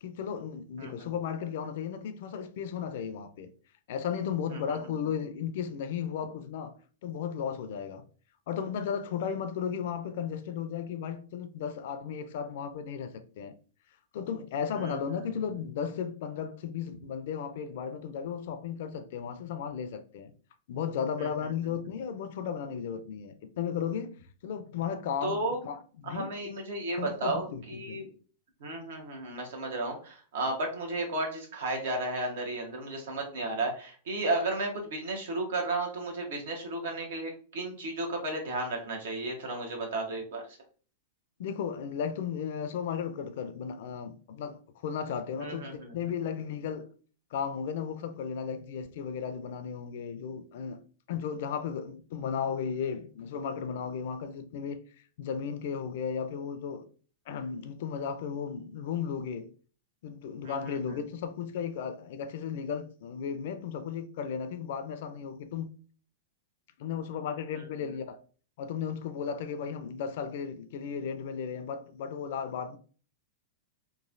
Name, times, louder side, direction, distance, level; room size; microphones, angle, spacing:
voice 1, 0.0-3.5 3.9-6.7 7.0-8.1 8.5-13.5 14.1-20.3 20.7-26.5 27.0-28.0 41.4-46.9 47.3-50.8 51.1-54.8 55.2-56.9 57.3-59.5 60.0-65.7 66.8-68.2 68.6-72.8, left 7 dB, 65° left, 0.4 m, -35 dB
voice 2, 0.8-1.1 4.5-4.8 14.8-15.3 21.2-21.3 25.2-25.7 26.0-28.0 28.6-40.5 45.4-45.9 60.4-61.0, right 2 dB, 75° right, 1.0 m, -33 dB
3.0 x 2.3 x 2.5 m
hypercardioid pair, 125°, 0 cm